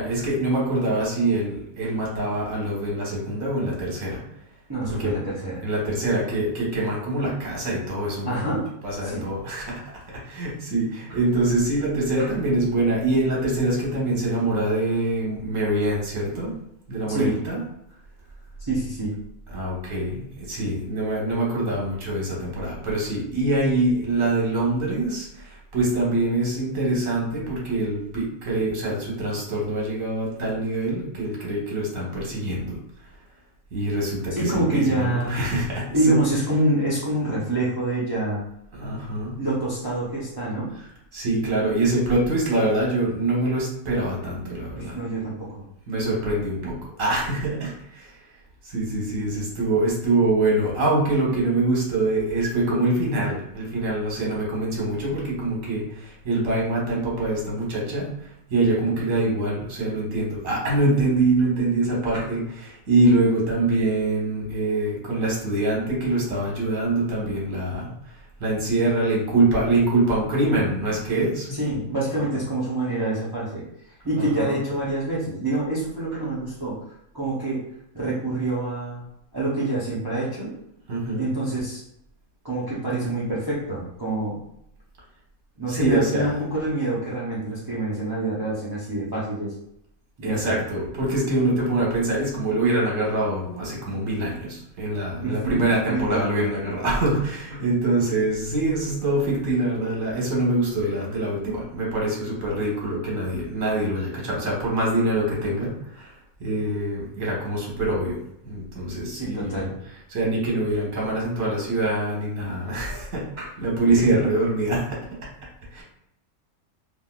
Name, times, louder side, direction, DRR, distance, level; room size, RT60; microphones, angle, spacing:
voice 1, 0.0-4.2 4.9-5.1 5.6-8.5 8.8-16.5 16.9-17.6 19.5-32.8 33.7-36.1 38.7-39.4 41.1-45.0 45.9-48.1 48.6-58.1 58.5-67.9 68.4-71.6 74.2-74.6 80.9-81.3 85.7-86.3 90.2-106.1 106.4-109.5 110.1-115.3 115.7-115.8, right 2 dB, 70° right, -3 dB, 1.4 m, -24 dB
voice 2, 4.7-5.6 8.2-8.7 9.0-9.3 17.1-17.3 18.6-19.1 34.3-35.4 35.9-38.4 39.4-40.7 44.8-45.6 71.5-73.6 74.0-76.8 77.1-77.6 77.9-79.0 79.3-80.5 81.2-81.8 82.4-84.4 85.6-89.5 90.2-90.6 95.2-96.6 109.1-109.7, right 2 dB, 40° right, -7 dB, 0.3 m, -26 dB
3.4 x 2.3 x 2.3 m, 0.76 s
omnidirectional pair, 1.5 m